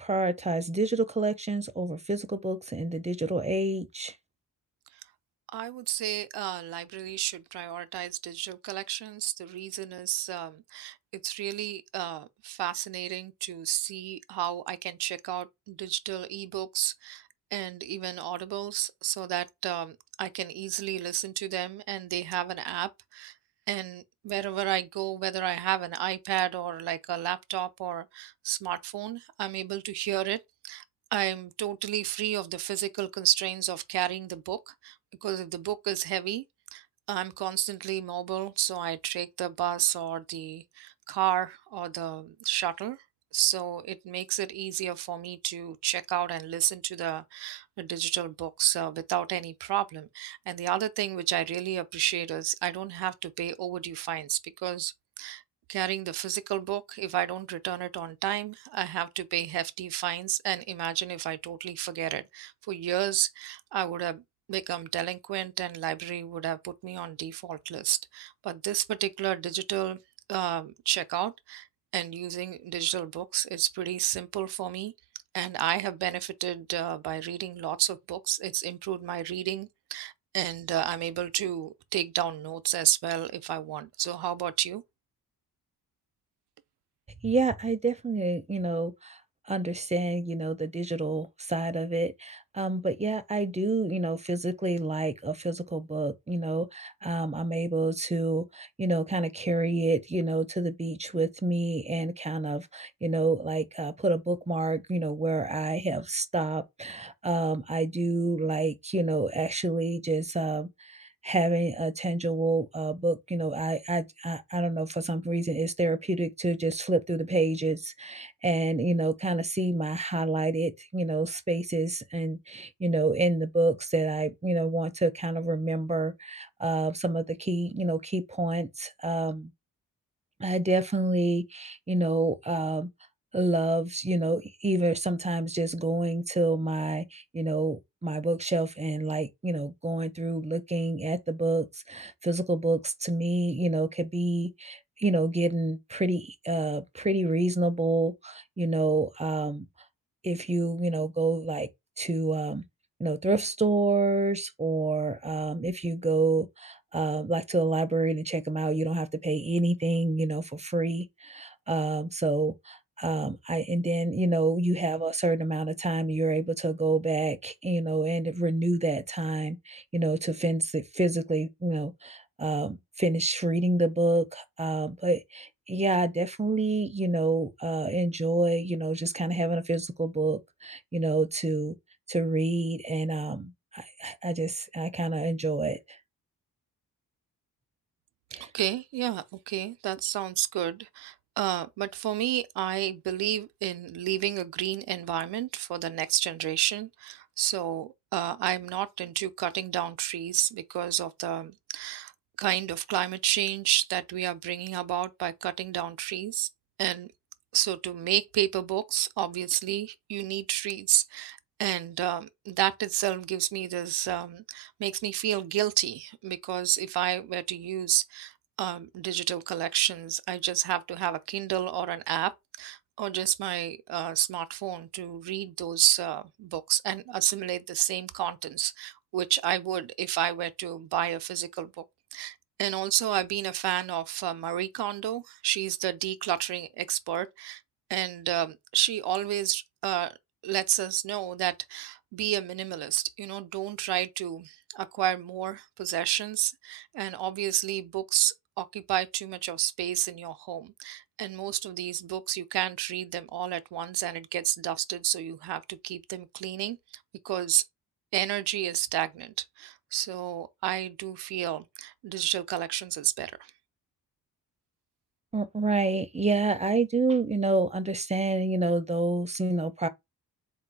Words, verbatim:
prioritize digital collections over physical books in the digital age? I would say uh, libraries should prioritize digital collections. The reason is um, it's really uh, fascinating to see how I can check out digital ebooks and even audibles so that um, I can easily listen to them. And they have an app, and wherever I go, whether I have an iPad or like a laptop or smartphone, I'm able to hear it. I'm totally free of the physical constraints of carrying the book, because if the book is heavy, I'm constantly mobile. So I take the bus or the car or the shuttle. So it makes it easier for me to check out and listen to the, the digital books uh, without any problem. And the other thing which I really appreciate is I don't have to pay overdue fines, because carrying the physical book, if I don't return it on time, I have to pay hefty fines. And imagine if I totally forget it. For years, I would have become delinquent and library would have put me on default list. But this particular digital um, checkout and using digital books, it's pretty simple for me. And I have benefited uh, by reading lots of books. It's improved my reading, and uh, I'm able to take down notes as well if I want. So, how about you? Yeah, I definitely, you know, understand, you know, the digital side of it. Um, but yeah, I do, you know, physically like a physical book, you know. Um, I'm able to, you know, kind of carry it, you know, to the beach with me and kind of, you know, like uh, put a bookmark, you know, where I have stopped. Um, I do like, you know, actually just um having a tangible uh, book, you know, I, I I I don't know, for some reason it's therapeutic to just flip through the pages and you know kind of see my highlighted you know spaces and you know in the books that I you know want to kind of remember uh, some of the key you know key points. Um, I definitely, you know, um, love, you know, e- either sometimes just going to my, you know, my bookshelf and like, you know, going through looking at the books. Physical books to me, you know, could be, you know, getting pretty, uh, pretty reasonable, you know, um, if you, you know, go like to, um, you know, thrift stores or um, if you go uh, like to a library to check them out, you don't have to pay anything, you know, for free. Um, so, um, I and then, you know, you have a certain amount of time you're able to go back, you know, and renew that time, you know, to phys- physically, you know, um, finish reading the book. Uh, but yeah, I definitely, you know, uh, enjoy, you know, just kind of having a physical book, you know, to to read, and um, I, I just I kind of enjoy it. Okay, yeah, okay, that sounds good. Uh, but for me, I believe in leaving a green environment for the next generation. So uh, I'm not into cutting down trees because of the kind of climate change that we are bringing about by cutting down trees. And so to make paper books, obviously, you need trees, and um, that itself gives me this um, makes me feel guilty, because if I were to use um, digital collections, I just have to have a Kindle or an app or just my uh, smartphone to read those uh, books and assimilate the same contents, which I would if I were to buy a physical book. And also, I've been a fan of uh, Marie Kondo. She's the decluttering expert, and um, she always uh, lets us know that be a minimalist, you know, don't try to acquire more possessions. And obviously books occupy too much of space in your home, and most of these books you can't read them all at once and it gets dusted, so you have to keep them cleaning because energy is stagnant. So I do feel digital collections is better. R- Right. Yeah, I do, you know, understand, you know, those, you know,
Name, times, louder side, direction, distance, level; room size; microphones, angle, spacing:
voice 1, 0.0-4.1 87.2-89.2 89.5-129.5 130.4-132.9 133.3-149.6 150.2-151.7 152.0-152.6 153.0-181.8 182.1-186.0 188.3-188.5 265.3-269.9, right 2 dB, 15° right, 0.6 m, -28 dB
voice 2, 5.5-23.3 23.7-30.4 30.6-30.8 31.1-35.0 35.2-36.4 36.7-43.0 43.3-55.4 55.7-64.2 64.5-70.0 70.3-71.7 71.9-74.9 75.3-84.8 188.3-202.1 202.4-206.5 206.8-207.1 207.5-222.3 222.6-231.8 232.1-237.6 237.9-240.1 240.4-256.8 257.2-257.6 258.1-263.5, right 13 dB, 80° right, 0.6 m, -31 dB
3.7 x 2.6 x 4.5 m
cardioid pair, 65°, 39 cm